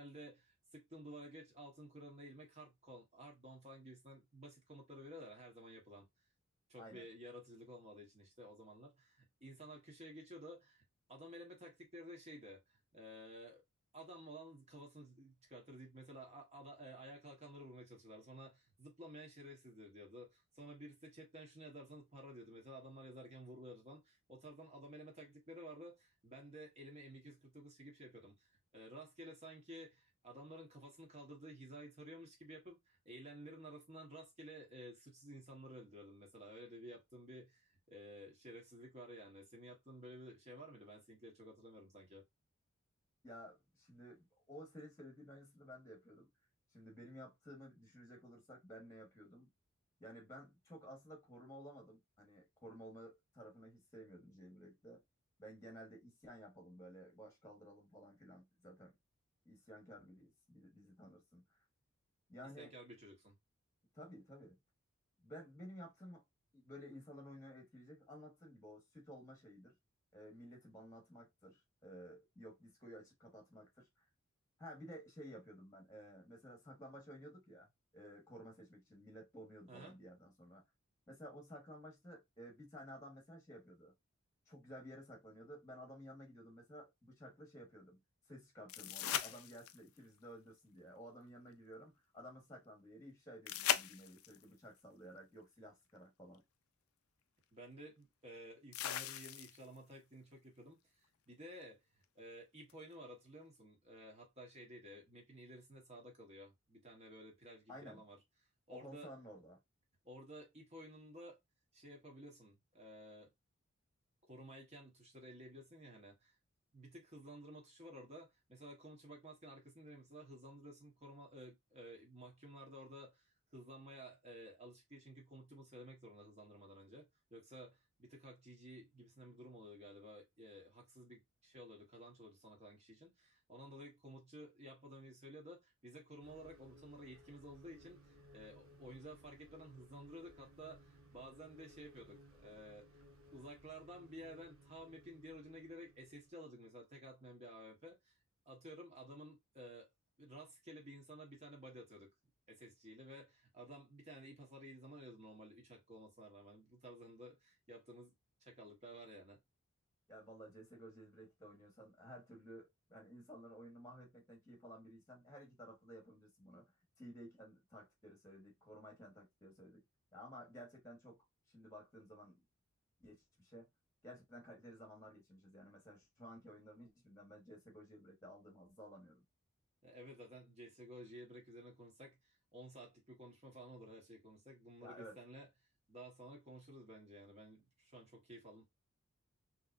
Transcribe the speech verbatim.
Genelde sıktığım duvara geç, altın kuralına eğilmek, hard, hard don falan gibisinden basit komutları veriyorlar her zaman yapılan. Çok Aynen. bir yaratıcılık olmadığı için işte o zamanlar. İnsanlar köşeye geçiyordu. Adam eleme taktikleri de şeydi. E, adam olan kafasını çıkartır deyip mesela ada, e, ayağa kalkanları vurmaya çalışıyorlar. Sonra zıplamayan şerefsizdir diyordu. Sonra birisi de chatten şunu yazarsanız para diyordu. Mesela adamlar yazarken vuruluyordu falan. O tarzdan adam eleme taktikleri vardı. Ben de elime M iki yüz kırk dokuz çekip şey yapıyordum. E, rastgele sanki adamların kafasını kaldırdığı hizayı tarıyormuş gibi yapıp eğilenlerin arasından rastgele e, suçsuz insanları öldürüyordum mesela. Öyle bir yaptığım bir e, şerefsizlik var yani. Senin yaptığın böyle bir şey var mıydı? Ben seninkileri çok hatırlamıyorum sanki. Ya şimdi o senin söylediğin aynısını ben de yapıyordum. Şimdi benim yaptığımı düşünecek olursak ben ne yapıyordum? Yani ben çok aslında koruma olamadım. Hani koruma olma tarafını hiç sevmiyordum Jailbreak'te. Ben genelde isyan yapalım böyle, baş kaldıralım falan filan. Zaten isyankar biriyiz. Bizi tanırsın. Yani, İsyankar bir çocuksun. Tabii tabii. Ben, benim yaptığım böyle insanların oyunu etkileyecek, anlattığım gibi o süt olma şeyidir. E, milleti banlatmaktır. E, yok diskoyu açıp kapatmaktır. Ha bir de şey yapıyordum ben. E, mesela saklambaç oynuyorduk ya. E, koruma seçmek için. Millet donuyordu falan bir yerden sonra. Mesela o saklambaçta e, bir tane adam mesela şey yapıyordu. Çok güzel bir yere saklanıyordu. Ben adamın yanına gidiyordum mesela, bıçakla şey yapıyordum. Ses çıkartıyordum orada. Adamı gelsin de ikimiz de öldürsün diye. O adamın yanına giriyorum. Adamın saklandığı yeri ifşa ediyordum. Sürekli bıçak sallayarak, yok silah sıkarak falan. Ben de e, insanların yerini ifşalama taktiğini çok yapıyordum. Bir de e, ip oyunu var, hatırlıyor musun? E, hatta şeydeydi, map'in ilerisinde sağda kalıyor. Bir tane böyle plaj gibi bir alan var. Orada, orada. Orada ip oyununda şey yapabiliyorsun. E, korumayken tuşları elleyebiliyorsun ya hani. Bir tık hızlandırma tuşu var orada. Mesela komuta bakmazken arkasını dönüyor mesela, hızlandırıyorsun. Koruma e, e, mahkumlar da orada hızlanmaya e, alışık değil çünkü komutçumuz söylemek zorunda hızlandırmadan önce. Yoksa bir tık hak G G gibisinden bir durum oluyor galiba. E, haksız bir şey oluyordu, kazanç oluyordu sona kalan kişi için. Ondan dolayı komutçu yapmadan önce söylüyordu. Bize koruma olarak o butonlara yetkimiz olduğu için e, oyuncular fark etmeden hızlandırıyorduk. Hatta bazen de şey yapıyorduk. E, uzaklardan bir yerden ta map'in diğer ucuna giderek S S C alıyorduk mesela, tek atmayan bir A W P. Atıyorum adamın e, rastgele bir insana bir tane body atıyorduk S S C ile ve adam bir tane ip hasarı yediği zaman ölüyordu normalde üç hakkı olmasına rağmen. Bu tarzında yaptığımız çakallıklar var yani. Ya vallahi C S G O Jailbreak'te oynuyorsan her türlü, yani insanların oyunu mahvetmekten keyif alan biriysen her iki tarafta da yapabilirsin bunu. T'deyken taktikleri söyledik, korumayken taktikleri söyledik. Ya ama gerçekten çok, şimdi baktığım zaman geçmişe gerçekten kaliteli zamanlar geçirmişiz. Yani mesela şu anki oyunların hiçbirinden ben C S G O Jailbreak'te aldığım hazzı alamıyorum. Evet, zaten C S G O Jailbreak üzerine konuşsak on saatlik bir konuşma falan olur her şeyi konuşsak. Bunları ya biz evet. seninle daha sonra konuşuruz bence yani. Ben şu an çok keyif aldım.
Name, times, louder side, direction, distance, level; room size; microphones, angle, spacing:
voice 1, 0.0-6.0 6.7-10.8 11.1-13.6 13.9-42.2 62.6-63.3 79.7-80.0 97.5-101.8 102.1-108.2 108.7-109.1 110.0-111.4 111.7-113.3 114.3-116.3 116.7-143.0 143.3-148.1 148.4-149.9 150.2-152.1 152.5-158.1 158.4-159.4 179.8-185.5 185.9-188.6, equal, 30° right, 1.4 m, -54 dB
voice 2, 43.2-46.3 46.7-49.5 50.0-55.0 55.4-58.9 59.4-61.4 62.3-62.7 63.9-64.6 65.2-66.2 66.5-69.7 70.1-73.9 74.6-80.6 81.1-83.9 84.5-96.4 107.7-108.0 108.7-109.6 160.1-166.7 167.0-169.8 170.1-171.2 171.5-172.4 173.0-173.7 174.0-179.2 184.8-185.2, equal, 15° left, 1.4 m, -55 dB
sound 1, 88.7-90.0 93.5-94.4 96.3-96.4 98.7-99.8 102.7-102.8, left 11 dB, 80° left, 0.4 m, -39 dB
sound 2, 136.2-146.3, equal, 70° right, 1.0 m, -63 dB
3.9 x 3.0 x 2.6 m
head